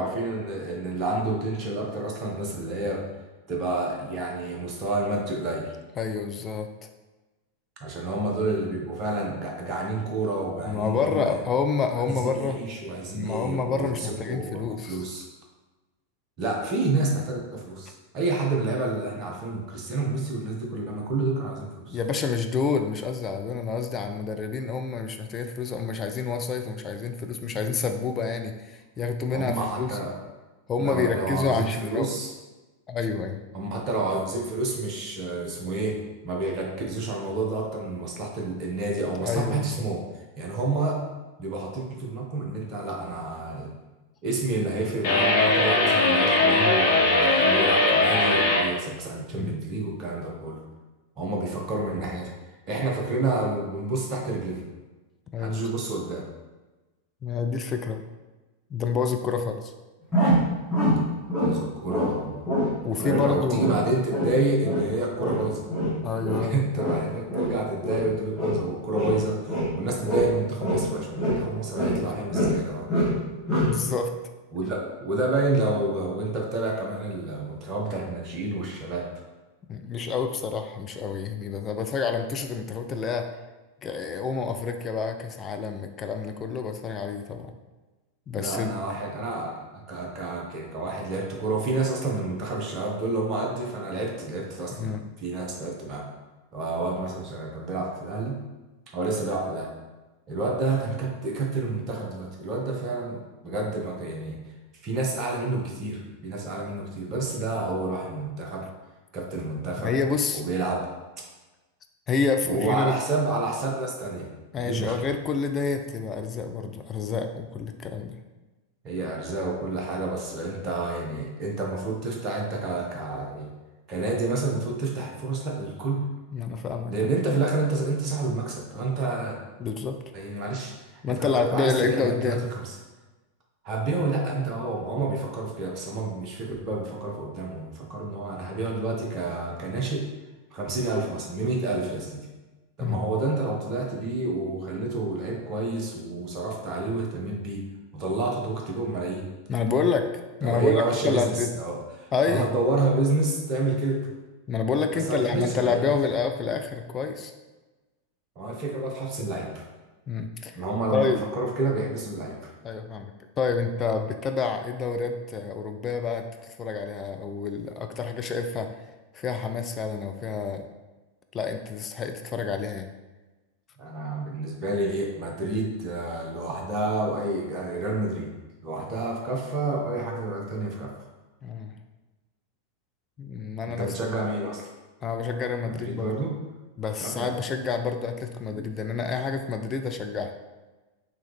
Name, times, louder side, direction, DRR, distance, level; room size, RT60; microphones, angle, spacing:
voice 1, 0.0-3.0 3.5-5.7 7.8-11.4 12.1-15.3 16.4-22.0 29.3-30.1 30.8-32.3 33.5-41.0 41.4-43.7 44.2-50.6 51.2-52.3 52.7-54.6 55.4-56.2 61.3-62.5 62.9-65.6 66.4-72.9 74.5-79.0 88.3-96.0 96.5-98.4 98.9-99.7 100.3-103.2 103.4-104.4 104.8-108.7 109.1-110.0 110.3-110.9 112.4-114.3 114.6-115.1 118.8-123.5 123.9-126.0 126.9-129.4 130.1-132.7 133.6-140.0 140.5-142.3 142.8-147.6 147.9-149.3 150.4-154.1 154.9-155.8 158.4-159.7 160.5-162.5 173.8-178.3 178.6-180.9 183.7-184.7 185.6-186.4 187.0-187.4, right 2 dB, 35° right, -1 dB, 0.9 m, -29 dB
voice 2, 6.0-6.7 10.6-12.6 13.1-15.0 21.9-30.0 30.7-32.1 32.9-33.4 39.2-39.7 49.3-49.5 55.3-55.6 57.2-58.0 58.7-59.7 62.8-63.6 66.0-66.6 71.8-72.2 73.6-74.1 79.7-83.3 83.8-87.5 88.3-88.7 94.8-95.0 109.8-110.4 112.1-112.9 114.5-118.2 126.3-126.9 129.6-130.1 131.0-132.4 142.8-143.0 149.5-150.1 150.4-151.5 152.1-152.5 154.5-157.3 160.1-160.6 160.9-161.2 162.6-168.7 169.1-170.7 171.3-172.9 181.4-181.7 183.2-183.9 185.0-186.1 186.8-190.3, left 5 dB, 25° left, 5 dB, 0.4 m, -28 dB
sound 1, 45.0-48.7, left 2 dB, 50° left, 0.8 m, -20 dB
sound 2, 60.1-61.6 61.9-62.2 62.5-62.8 63.0-68.7 68.9-69.8 70.0-71.5 71.7-72.6 72.9-73.2 73.5-73.8, equal, 5° left, 1.4 m, -25 dB
3.7 x 2.9 x 3.1 m, 1.2 s
figure-of-eight pair, 90°, 0 cm